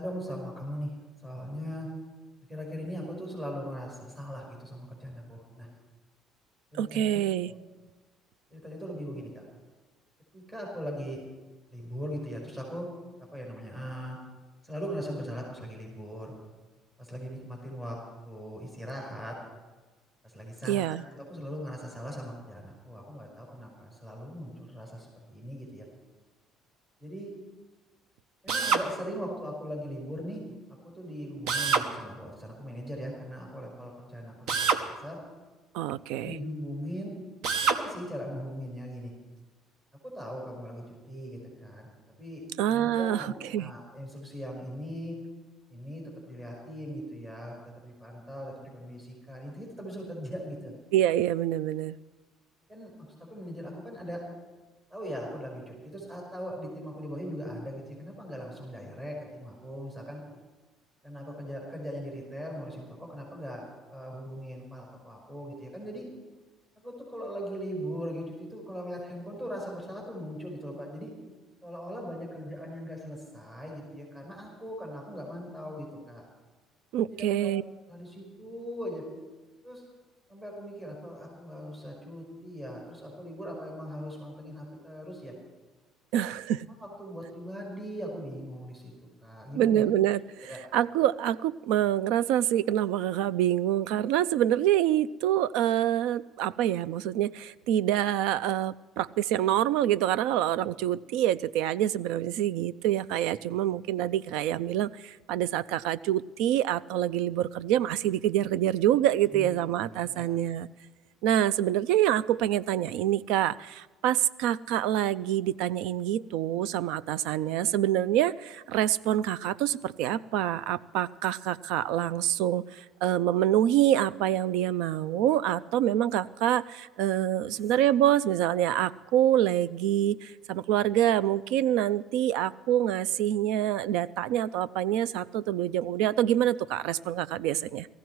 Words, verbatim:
Dong sama kamu nih, soalnya akhir-akhir ini aku tuh selalu ngerasa salah gitu sama kerjaan aku. Nah, Oke, ceritanya ceritanya tuh lagi begini, Kak. Ketika aku lagi libur gitu ya, terus aku apa ya namanya, eee, selalu ngerasa bersalah pas lagi libur, pas lagi nikmatin waktu istirahat, pas lagi santai, iya, itu aku selalu ngerasa salah sama kerjaan aku. Aku nggak tahu kenapa selalu muncul rasa seperti ini gitu ya. Jadi memang agak sering waktu aku lagi libur nih, aku tuh dihubungin sama atasanku, atasanku manajer ya, karena aku level kerjaan aku di supervisor, oke. dihubungin, beda sih cara ngehubunginnya gini, "Aku tahu kamu lagi cuti," gitu kan, "tapi ini dong, Ah, oke. eee, instruksi yang ini, ini tetap dilihatin gitu ya, tetap dipantau, tetap dikondisikan," intinya tetap disuruh kerja gitu. Iya iya, bener bener. Kan maksud aku manajer aku kan ada tahu ya aku lagi cuti, terus atau di tim aku di bawahnya juga ada gitu ya, kenapa nggak langsung direct ke tim aku, misalkan karena aku kerja kerjanya di retail ngurusin toko, kenapa nggak, eee, hubungin kepala toko aku gitu ya, kan jadi aku tuh kalau lagi libur, lagi cuti tuh kalau ngeliat handphone tuh rasa bersalah tuh muncul gitu loh, Kak. Jadi seolah-olah banyak kerjaan yang nggak selesai gitu ya karena aku karena aku nggak mantau gitu, Kak. Jadi Oke. seolah-olah di situ aja. Terus sampai aku mikir, "Apa aku nggak usah cuti ya? Terus aku libur apa emang harus mantengin H P terus ya?" Emang waktu buat pribadi, aku bingung di situ, Kak. Gimana Bener ya? bener. Ya, Aku aku me ngerasa sih kenapa Kakak bingung, karena sebenarnya itu, eee, apa ya, maksudnya tidak, eee, praktis yang normal gitu, karena kalau orang cuti, ya cuti aja sebenarnya sih gitu ya, Kak, ya. Cuma mungkin tadi kayak bilang, pada saat Kakak cuti atau lagi libur kerja masih dikejar-kejar juga gitu ya sama betul, Kak. atasannya. Nah, sebenarnya yang aku pengen tanya ini Kak, pas Kakak lagi ditanyain gitu sama atasannya, sebenarnya respon Kakak tuh seperti apa? Apakah Kakak langsung, eee, memenuhi apa yang dia mau atau memang Kakak, eee, "Sebentar ya Bos, misalnya aku lagi sama keluarga, mungkin nanti aku ngasihnya datanya atau apanya satu atau dua jam kemudian," atau gimana tuh Kak respon Kakak biasanya?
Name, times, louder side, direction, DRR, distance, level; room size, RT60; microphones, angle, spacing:
voice 1, 0.0-1.9 2.5-5.7 6.7-7.2 7.4-7.6 8.5-9.4 10.3-11.2 11.7-12.9 13.3-14.2 14.6-16.3 17.0-18.0 18.2-19.4 20.2-25.9 27.0-27.3 28.4-30.4 30.8-35.2 36.2-37.1 37.6-39.1 40.0-41.9 42.2-45.2 45.7-50.7 52.7-54.2 54.9-60.2 61.0-66.1 66.7-71.1 71.6-76.2 77.0-77.5 77.9-79.0 79.6-79.8 80.3-85.3 86.8-88.9 89.2-89.8 90.4-90.6 109.3-109.5 110.0-110.3 127.5-127.7, equal, 25° right, -1 dB, 5.1 m, -39 dB
voice 2, 6.8-7.5 20.7-21.0 35.7-36.4 42.6-43.7 50.9-52.0 76.9-77.6 86.1-86.7 89.5-110.7 111.2-137.9, right 12 dB, 85° right, 20 dB, 0.4 m, -26 dB
Drill, 28.5-28.9 31.5-31.9 34.5-34.9 37.4-37.8, right 5 dB, 65° right, 1.1 m, -25 dB
18.5 x 14.5 x 4.7 m, 1.3 s
cardioid pair, 140°, 0 cm